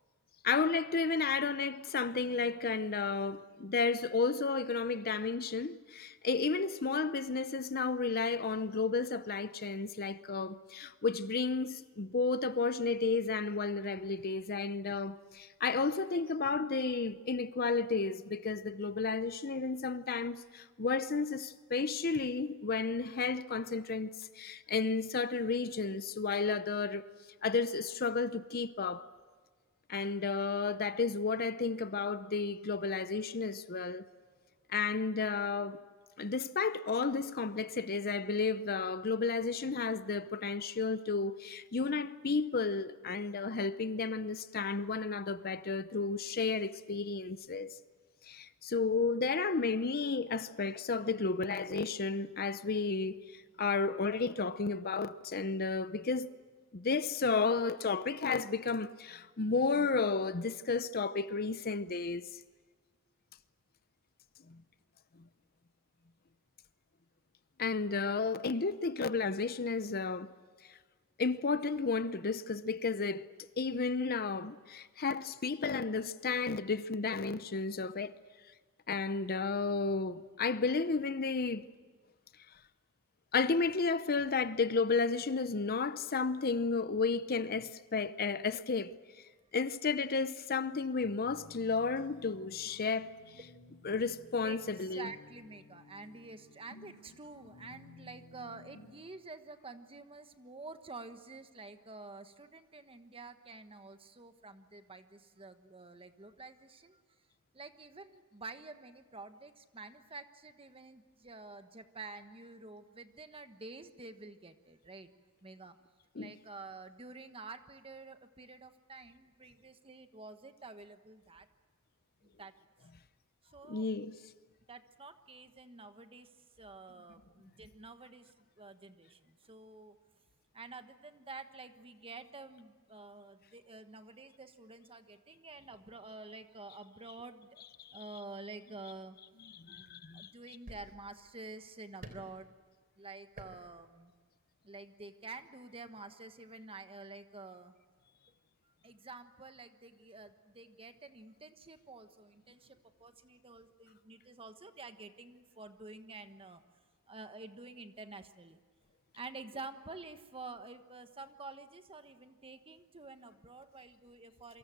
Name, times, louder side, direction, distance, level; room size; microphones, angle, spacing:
voice 1, 0.4-27.0 27.4-29.1 29.9-34.1 34.7-35.8 36.2-47.8 48.2-56.3 56.7-62.4 64.5-64.6 67.6-70.3 71.2-73.3 73.6-78.1 78.9-81.6 83.3-88.9 89.5-93.1 93.8-95.1 116.2-116.3 123.7-124.2 137.8-137.9 139.5-140.3, left 4 dB, 45° left, 0.7 m, -32 dB
sound 1, 91.0-99.0, left 2 dB, 75° left, 6.9 m, -56 dB
voice 2, 94.4-107.0 107.5-115.1 115.4-115.8 116.2-121.5 122.2-122.5 123.4-123.9 124.7-130.0 130.5-137.6 137.9-139.2 139.6-142.5 143.0-144.1 144.6-147.7 148.8-156.6 157.1-158.6 159.1-164.6, right 3 dB, 25° right, 1.3 m, -49 dB
Banging Wall, 139.1-139.2 140.1-140.2 140.7-141.2 142.0-142.4 143.3-143.7 143.9-144.0, right 1 dB, 40° right, 3.3 m, -49 dB
28.0 x 24.5 x 7.8 m
head